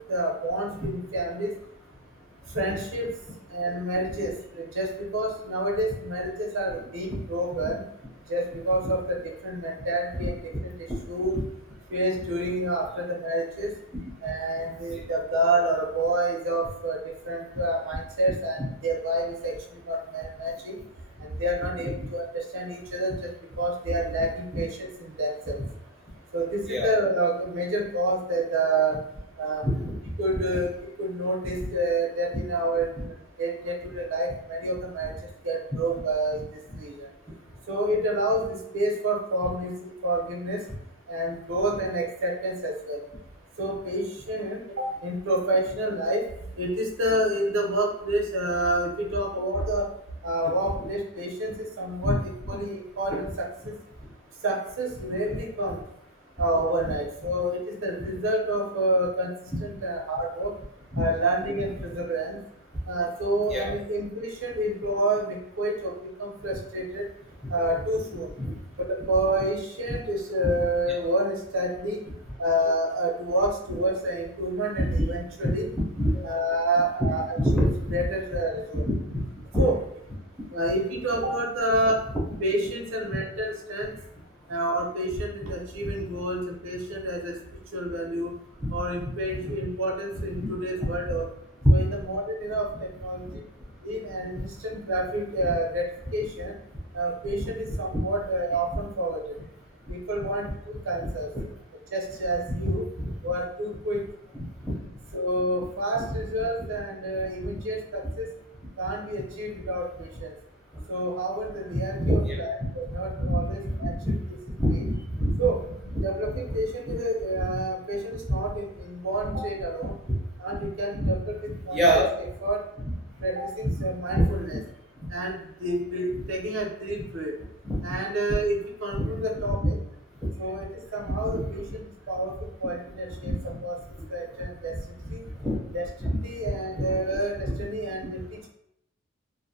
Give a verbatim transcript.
the bonds between families, friendships, and marriages. Just because nowadays marriages are being broken just because of the different mentality and different issues faced during uh, after the marriages, and the, the girl or boy is of uh, different uh, mindsets, and their vibe is actually not ma- matching, and they are not able to understand each other just because they are lacking patience in themselves. So this is Yeah. the uh, major cause that uh, um, we could uh, we could notice uh, that in our day-to-day life, many of the marriages get broke uh, in this region. So it allows the space for forgiveness, forgiveness and growth and acceptance as well. So patient in professional life, it is the in the workplace. Uh, if we talk about the uh, workplace, patience is somewhat equally important. Success success rarely comes uh, overnight. So it is the result of uh, consistent uh, hard work, uh, learning and perseverance. Uh, so Yeah. an impatient employee may quit or become frustrated uh, too soon. But the patient is Yeah. uh, one steadily uh, uh, works towards an improvement and eventually uh, uh, achieves better uh, result. So, uh, if we talk about the patience and mental strength, uh, or patient in achieving goals, a patient as a spiritual value, or impa- importance in today's world, or so in the modern era of technology, in an instant graphic uh, gratification, uh, patient is somewhat uh, often forgotten. People want quick answers, just as you were too quick. So fast results and uh, immediate success can't be achieved without patience. So however, the reality of Yeah. life does not always match this speed. So developing patience is a uh, patience is not in inborn trait alone, and you can develop with conscious Yeah. effort, practicing some mindfulness and deep, breath- taking a deep breath. And uh, if we conclude the topic, so it is somehow the patient is powerful quality that shapes a person's character and destiny, destiny and uh, destiny and teach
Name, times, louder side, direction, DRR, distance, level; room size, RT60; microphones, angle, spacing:
voice 1, 0.1-1.5 2.5-3.1 3.5-7.8 8.3-10.4 10.6-10.7 11.0-11.4 11.9-13.7 14.2-20.8 21.2-23.3 23.6-25.6 26.3-29.0 29.4-29.8 30.2-35.1 35.4-37.1 37.7-40.6 41.1-43.0 43.6-46.3 46.6-49.9 50.2-53.7 54.4-55.8 56.4-59.3 59.6-60.5 61.0-62.4 62.9-65.9 66.2-67.1 67.5-68.3 68.9-72.0 72.4-75.7 76.2-77.4 77.9-78.8 79.6-79.8 80.5-82.0 82.4-83.9 84.5-87.4 87.7-88.3 88.7-91.3 91.7-93.4 93.8-96.5 96.9-99.4 99.9-101.3 101.9-102.9 103.2-104.0 105.1-108.3 108.8-110.3 110.9-113.9 114.7-114.8 115.4-115.6 116.0-119.9 120.4-122.6 123.2-124.6 125.1-127.3 127.8-129.8 130.4-132.3 132.6-133.8 134.1-134.8 135.1-135.2 135.7-135.8 136.2-138.5, right 1 dB, 70° right, 0 dB, 0.5 m, -28 dB
voice 2, 77.4-78.0 78.8-78.9 79.5-79.7 88.6-88.7 89.4-89.5 90.4-90.5 101.0-101.1 102.6-102.7 103.0-103.1 104.3-104.7 105.6-105.7 107.5-107.6 111.9-112.4 113.2-114.1 114.6-115.5 116.9-117.0 120.9-121.1 121.7-122.1 123.6-123.7 124.1-124.3 127.6-127.8 129.0-129.1 129.6-129.7 130.2-130.3 133.2-133.4 135.0-135.2 135.4-135.6 136.0-136.1 136.7-137.0 137.5-137.6, equal, ahead, -5 dB, 0.5 m, -25 dB
2.5 x 2.0 x 2.6 m, 0.76 s
head